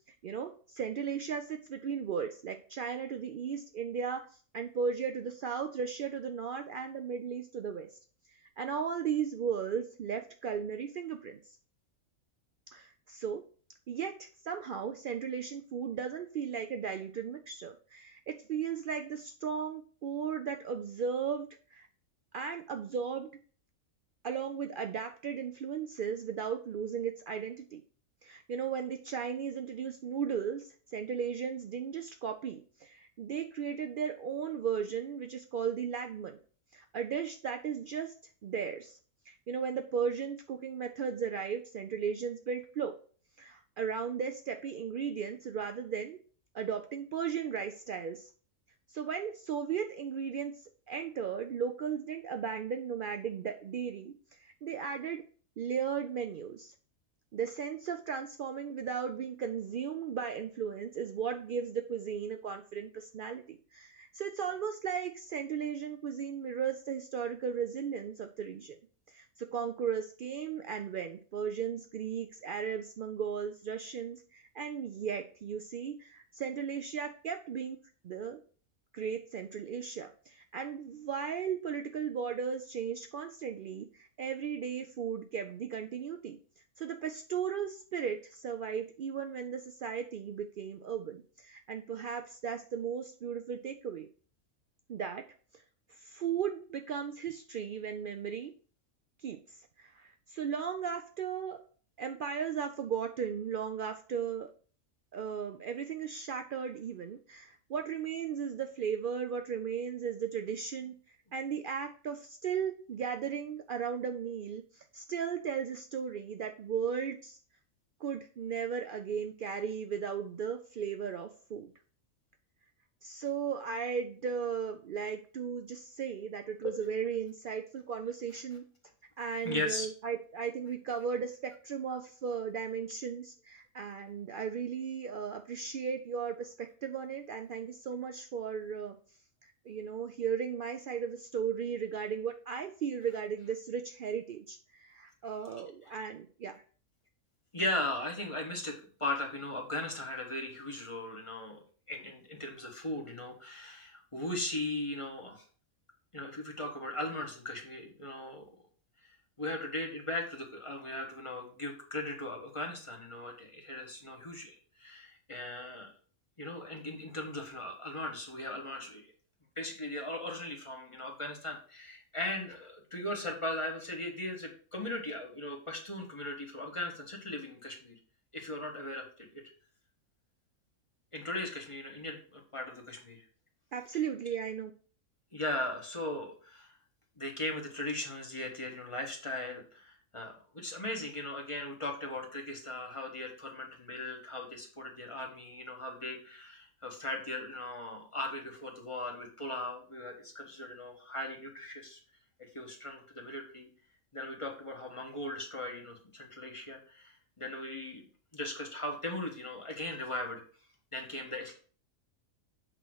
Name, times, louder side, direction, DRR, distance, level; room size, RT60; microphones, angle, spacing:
voice 1, 0.2-4.3 4.5-7.9 8.3-11.4 12.7-13.4 13.9-21.9 22.3-23.3 24.2-27.8 28.2-36.4 36.7-38.1 38.4-39.0 39.3-42.9 43.4-46.2 46.5-48.3 48.9-50.5 50.9-55.2 55.6-56.7 57.3-68.8 69.1-77.8 78.0-78.4 78.9-86.4 86.8-94.1 94.9-95.2 96.0-98.5 99.2-101.6 102.0-104.5 105.1-117.4 118.0-121.7 123.0-128.6 129.2-139.0 139.4-146.5 183.7-184.7, right 7 dB, 85° right, 6 dB, 0.4 m, -36 dB
voice 2, 129.4-129.9 147.5-155.4 156.1-158.4 159.0-165.9 166.4-169.1 169.6-178.0 178.3-179.4 181.1-183.2 185.3-186.8 187.2-202.0 202.4-203.7 204.1-208.0 208.3-210.4 210.9-211.5, left 1 dB, 20° left, 1 dB, 1.4 m, -38 dB
7.9 x 3.1 x 6.2 m, 0.43 s
omnidirectional pair, 1.5 m